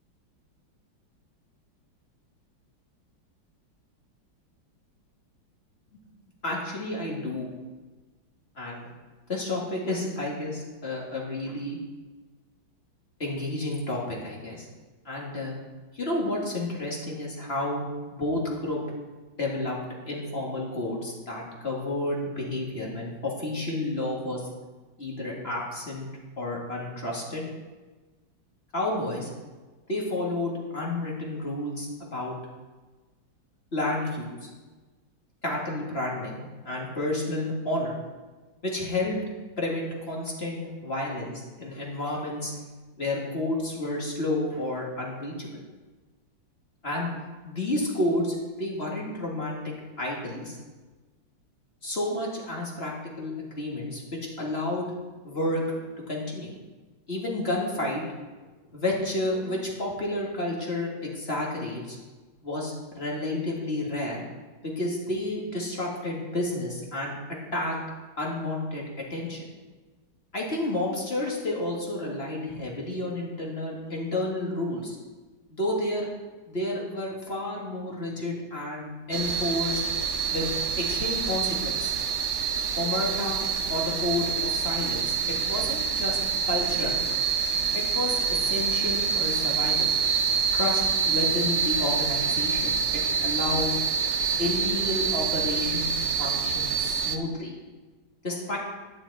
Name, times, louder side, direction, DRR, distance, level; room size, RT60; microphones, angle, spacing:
voice 1, 6.4-7.5 8.6-8.9 9.3-11.8 13.2-14.6 15.1-15.6 15.9-17.9 18.1-18.8 19.3-19.8 20.1-24.4 25.0-26.1 26.4-27.4 28.7-29.3 29.9-32.4 33.7-34.5 35.4-38.0 38.6-39.2 39.6-42.5 43.0-45.6 46.8-47.1 47.4-50.6 51.8-54.0 54.4-54.9 55.2-55.8 56.1-56.6 57.1-58.0 58.7-62.0 62.4-64.3 64.6-67.2 67.5-67.8 68.2-69.5 70.3-75.0 75.5-76.1 76.5-79.8 80.3-80.5 80.8-81.9 82.8-83.4 83.7-86.2 86.4-87.0 87.7-89.9 90.5-93.8 94.4-97.5 98.2-98.6, left 1 dB, 30° left, -2 dB, 2.3 m, -31 dB
sound 1, 79.1-97.2, right 6 dB, 65° right, 0.6 m, -26 dB
12.0 x 10.0 x 4.2 m, 1.3 s
omnidirectional pair, 2.2 m